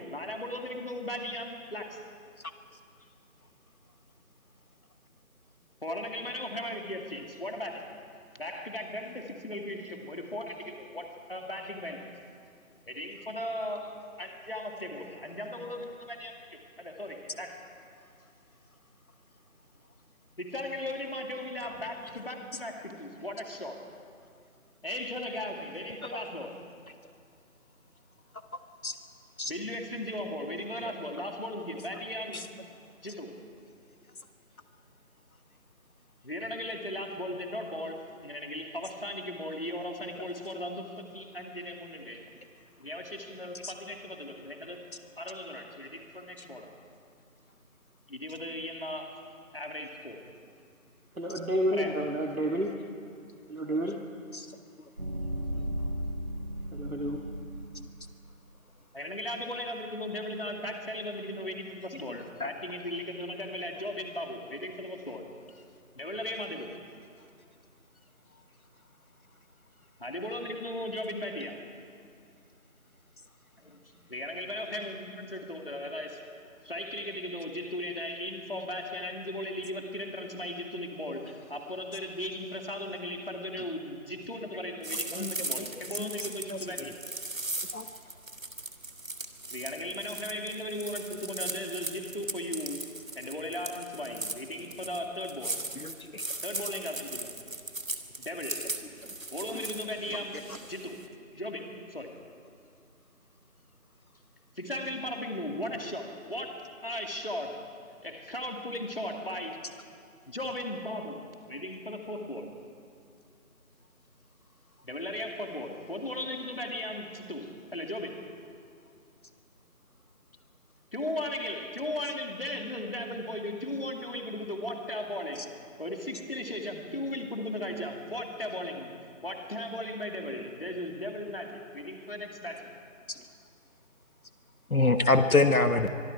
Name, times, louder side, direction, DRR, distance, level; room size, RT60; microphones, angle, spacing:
voice 1, 0.0-2.0 5.8-12.2 12.9-17.7 20.4-23.8 24.8-26.6 29.5-32.6 33.0-33.4 36.2-42.3 42.8-44.8 45.2-46.7 48.1-49.1 49.5-50.2 51.7-52.0 58.9-65.3 66.0-66.8 70.0-71.6 73.6-73.8 74.1-76.2 76.6-86.9 89.5-92.9 93.2-95.6 96.4-97.4 98.2-98.8 99.3-101.0 101.3-102.1 104.6-106.6 106.8-107.6 108.0-109.6 110.3-112.6 114.8-118.2 120.9-125.5 125.8-132.7, left 1 dB, 40° left, 2 dB, 2.3 m, -37 dB
voice 2, 51.2-52.7 53.5-54.0 56.7-57.3, equal, 85° right, 0 dB, 2.2 m, -30 dB
sound 1, 55.0-58.1, right 1 dB, 40° right, 1.8 m, -35 dB
sound 2, 84.8-101.1, right 2 dB, 70° right, 1.8 m, -38 dB
voice 3, 95.8-96.2 134.7-135.9, left 3 dB, 90° left, 8 dB, 1.4 m, -24 dB
24.5 x 22.5 x 4.7 m, 2.3 s
figure-of-eight pair, 170°, 41 cm